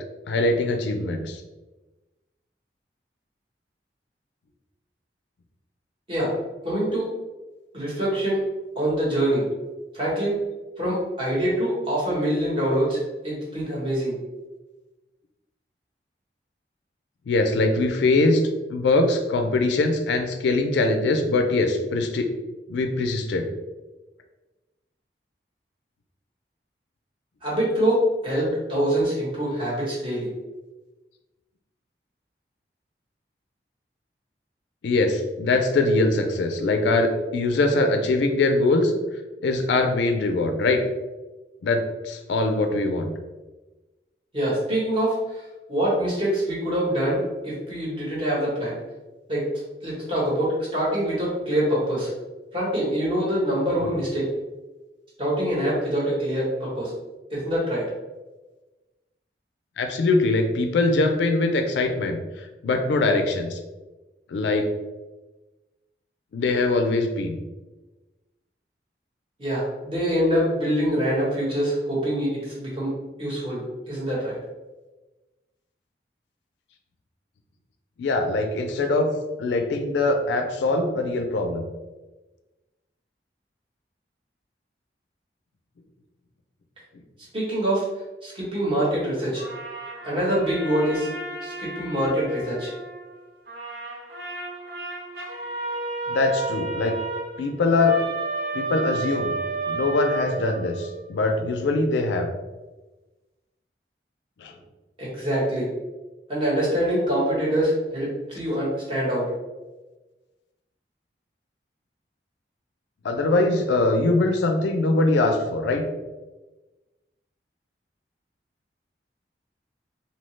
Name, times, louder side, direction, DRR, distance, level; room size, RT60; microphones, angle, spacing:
voice 1, 0.3-1.4 17.3-18.4 18.7-22.3 22.7-23.5 34.8-38.9 39.4-40.8 41.6-43.1 59.8-63.6 64.3-64.7 66.3-67.4 78.0-79.1 79.4-81.7 96.1-97.0 97.4-98.0 98.5-99.4 99.7-102.3 104.4-104.5 113.0-115.9, left 2 dB, 80° left, 5 dB, 0.4 m, -22 dB
voice 2, 6.6-7.1 7.7-8.4 8.8-9.5 9.9-10.3 10.8-14.2 27.4-30.3 44.3-45.4 45.7-48.8 49.3-49.5 49.8-52.1 52.5-54.3 55.2-56.9 57.3-57.9 69.4-73.6 73.9-74.4 87.3-87.9 88.2-89.5 90.0-91.1 91.4-92.7 105.0-105.7 106.3-109.3, equal, 30° right, -6 dB, 0.9 m, -25 dB
sound 1, 89.4-93.1 93.5-101.0, right 3 dB, 60° right, 0.6 m, -33 dB
2.7 x 2.1 x 3.0 m, 1.1 s
head